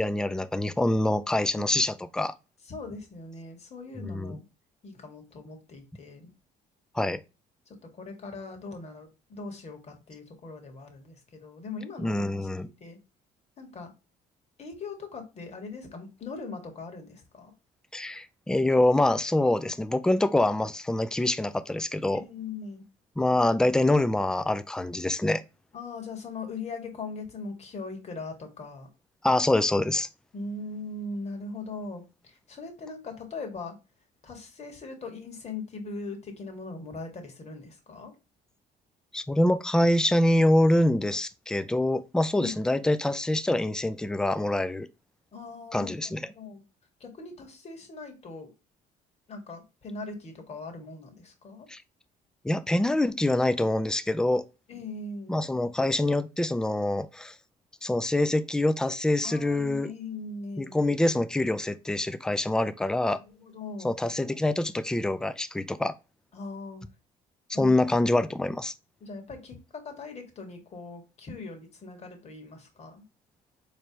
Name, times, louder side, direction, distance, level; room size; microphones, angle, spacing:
voice 1, 0.0-2.3 4.0-4.4 6.9-7.2 12.0-12.7 17.9-22.2 23.2-25.4 29.2-30.1 39.1-44.9 45.7-46.2 51.7-51.8 52.4-54.4 55.3-57.3 57.8-59.9 60.6-63.2 63.8-65.9 67.5-68.7, left 1 dB, 5° left, 0.4 m, -25 dB
voice 2, 2.7-4.4 4.8-6.3 7.7-13.0 13.6-13.9 14.6-17.5 22.1-22.8 25.7-28.9 30.3-33.7 34.2-38.1 42.4-42.7 45.3-46.6 47.0-48.5 49.3-51.7 54.7-55.3 59.2-60.7 63.4-63.9 66.3-66.8 67.5-67.7 69.0-73.0, left 3 dB, 40° left, 1.7 m, -40 dB
4.3 x 3.3 x 2.9 m
cardioid pair, 110°, 17 cm